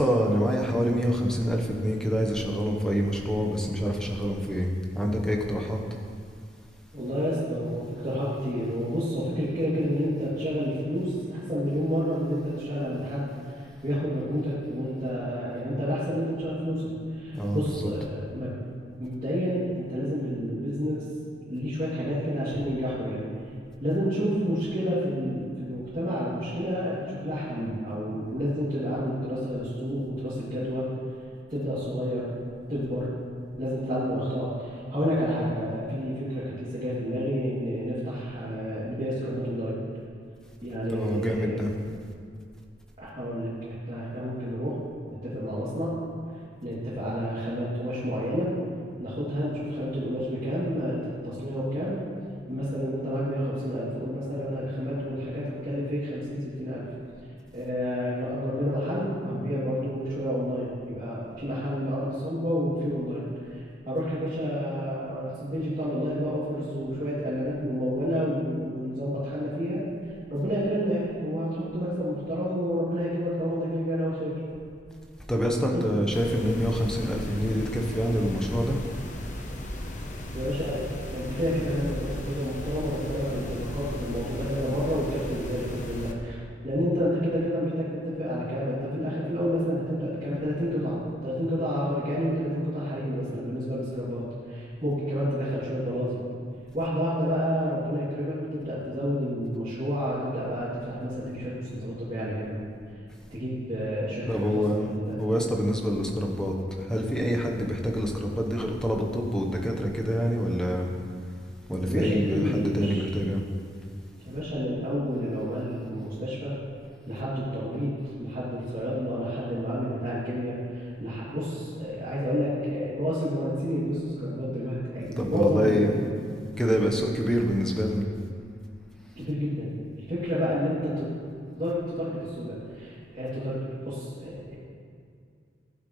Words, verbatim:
انا معايا حوالي مية وخمسين ألف جنيه كده، عايز اشغلهم في اي مشروع بس مش عارف اشغلهم في ايه. عندك اي اقتراحات؟ والله يا اسطى هو في اقتراحات كتير. هو بص، هو فكرة كده كده ان انت تشغل الفلوس احسن مليون مرة من ان انت تشتغل عند حد وياخد مجهودك وانت يعني انت الاحسن ان انت تشغل فلوسك. اه بص، بالظبط. آه، مب- مبدئيا انت لازم البيزنس ليه شوية حاجات كده عشان ينجحوا يعني. لازم تشوف مشكلة في ال- في المجتمع او مشكلة تشوف لها حلول، او لازم تبقى عامل دراسة للسوق ودراسة جدوى. تبدأ صغير، تكبر، لازم تتعلم من الأخطاء. هقول لك على حاجة، في فكرة كانت لسه جاية في دماغي إن نفتح آه، نبيع سكرابات أونلاين يعني. اه جامد ده. هقول لك إحنا إحنا ممكن نروح نتفق مع مصنع، نتفق على خامات قماش معينة، ناخدها نشوف خامة القماش بكام، آه، تصنيعه بكام. مثلا أنت معاك مية وخمسين ألف، قول مثلا الخامات والحاجات هتكلف إيه، خمسين ستين ألف. آه، نأجر لنا محل ونبيع برضو شوية أونلاين، يبقى في محل أرض صلبة وفي أونلاين. هروح يا باشا على البيج بتاع الاونلاين بقى، اوفرز وشويه اعلانات مموله و- ونظبط حالنا فيها. ربنا يكرمنا يعني، وهتحط مكسب محترم وربنا هيكرمك طالما انت جاي فعلا خير. طب يا اسطى انت شايف ان مية وخمسين ألف جنيه دي تكفي يعني للمشروع ده؟ يا باشا كان فيها كده كده محترم، وربنا يوفقك في الموضوع ده كده مره وتكفي ازاي باذن الله. لان انت انت كده كده محتاج تتفق على كام. انت في الاخر في الاول مثلا هتبدا بكام، تلاتين قطعه، تلاتين قطعه رجالي و30 قطعه حريمي مثلا بالنسبه للسكرابات. ممكن كمان تدخل شويه بلاظه. واحدة واحدة بقى ربنا يكرمك، تبدأ تزود المشروع، تبدأ بقى تفتح مثلا، تجيب شوية مستلزمات طبية على جنب، تجيب آه، شوية طب حاجات هو بسيطة كده. هو يا اسطى بالنسبة للسكرابات، هل في أي حد بيحتاج السكرابات دي غير طلب الطب والدكاترة كده يعني، ولا ولا يا في باشا أي حد تاني مفيش. محتاجها؟ يا باشا من أول العمال في المستشفى لحد التمريض، لحد الصيادلة، لحد المعامل بتاع الكيمياء. لح... بص آه، عايز أقول لك آه، ناقص المهندسين يلبسوا سكرابات دلوقتي يعني طب معظم. والله كده يبقى السوق كبير بالنسبة لنا. كتير جدا. الفكرة بقى إن أنت تقدر تتارجت السوق ده. آه، تتارجت، بص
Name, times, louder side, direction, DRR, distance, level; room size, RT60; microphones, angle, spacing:
voice 1, 0.0-4.7 4.9-5.8 17.3-17.9 40.9-41.7 75.3-78.8 104.3-104.9 105.2-110.9 111.7-113.4 125.0-126.1 126.6-128.1, equal, 5° left, 0 dB, 1.2 m, -26 dB
voice 2, 6.9-18.7 19.0-21.1 21.5-23.2 23.8-30.8 31.5-32.3 32.7-33.1 33.6-39.8 40.6-41.6 43.0-44.8 45.2-45.9 46.6-48.6 49.0-52.0 52.5-56.8 57.5-69.8 70.3-74.4 75.7-75.8 80.3-80.8 81.1-86.4 86.6-96.2 96.7-102.6 103.3-105.1 111.9-113.1 114.2-116.5 117.1-117.9 118.2-126.0 129.1-131.1 131.5-134.5, equal, 30° right, -12 dB, 3.1 m, -30 dB
sound 1, 76.1-86.1, left 1 dB, 45° left, 1.0 m, -36 dB
15.0 x 10.5 x 3.4 m, 2.2 s
head